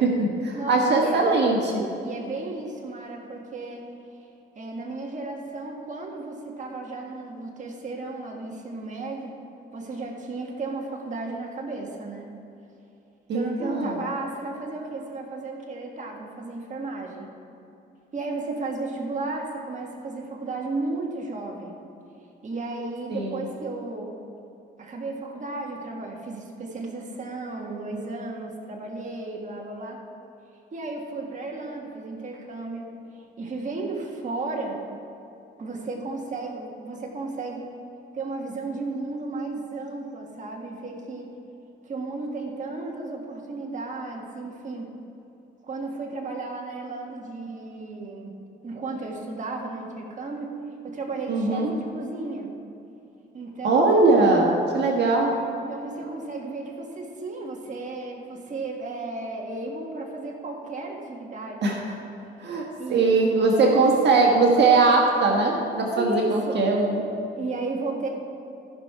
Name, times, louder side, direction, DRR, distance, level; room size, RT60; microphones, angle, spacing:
voice 1, 0.0-1.9 13.3-14.0 23.1-23.4 51.3-51.7 53.6-55.3 61.6-61.8 62.4-67.0, right 3 dB, 60° right, 0 dB, 1.5 m, -21 dB
voice 2, 0.5-1.2 2.0-3.8 4.5-9.3 9.7-12.3 13.3-17.3 18.1-21.8 22.4-24.1 24.8-30.0 30.7-34.8 35.6-37.7 38.1-41.3 41.8-44.9 45.6-48.3 48.6-50.5 50.8-52.5 53.3-54.5 55.6-61.9 62.8-64.0 66.0-66.7 67.4-68.1, right 3 dB, 40° right, 0 dB, 1.6 m, -34 dB
14.0 x 5.9 x 4.7 m, 2.8 s
cardioid pair, 90°, 20 cm